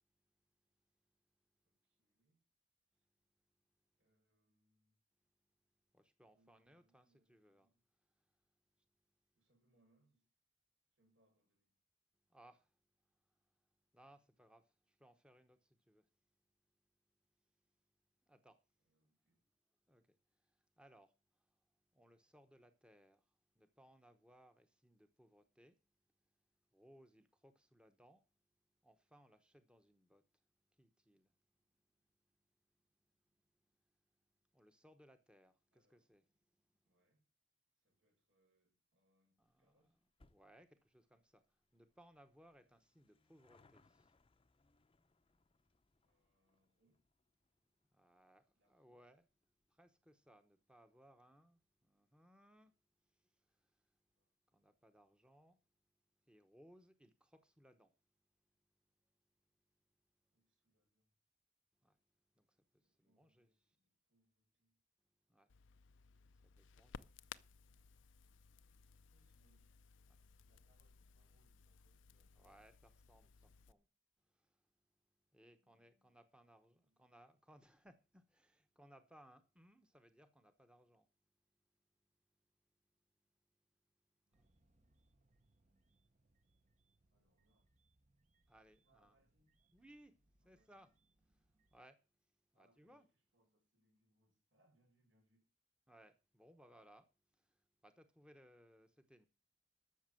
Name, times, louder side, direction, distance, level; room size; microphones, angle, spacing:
voice 1, 1.6-2.4 2.9-3.1 4.0-5.0 6.3-7.8 9.3-10.3 10.9-11.7 18.8-19.5 35.7-36.1 36.8-37.3 37.8-40.0 46.0-47.1 48.6-49.0 54.2-54.3 60.3-61.1 62.8-64.8 67.7-68.2 68.7-69.8 70.4-72.6 75.5-76.2 76.6-77.1 84.3-85.5 87.1-87.7 88.8-89.6 90.4-90.9 92.5-95.5, right 1 dB, 80° right, 7.4 m, -81 dB
voice 2, 5.9-7.7 8.0-8.4 8.8-8.9 12.3-13.7 13.9-16.1 17.4-17.7 18.2-18.7 19.3-19.4 19.9-21.6 21.9-25.8 26.2-26.3 26.7-28.3 28.8-30.3 30.8-31.3 33.7-33.8 34.5-36.2 39.4-39.9 40.3-44.2 47.9-49.2 49.7-52.7 53.0-54.0 54.5-55.6 56.2-58.0 61.8-62.0 62.4-63.8 65.3-65.5 66.3-67.1 70.1-70.2 72.4-73.9 74.2-74.7 75.3-81.1 84.3-84.5 88.5-89.2 89.7-90.9 91.3-92.0 92.5-93.0 95.9-99.3, equal, 5° right, 0.9 m, -67 dB
sound 1, 39.4-52.2 52.5-52.6 53.4-53.5 53.7-53.8 54.1-54.2, left 3 dB, 30° left, 0.7 m, -76 dB
Crackle, 65.5-73.7, left 6 dB, 85° left, 0.5 m, -60 dB
sound 2, 84.3-91.8, right 1 dB, 40° right, 0.9 m, -78 dB
13.0 x 6.6 x 7.6 m
head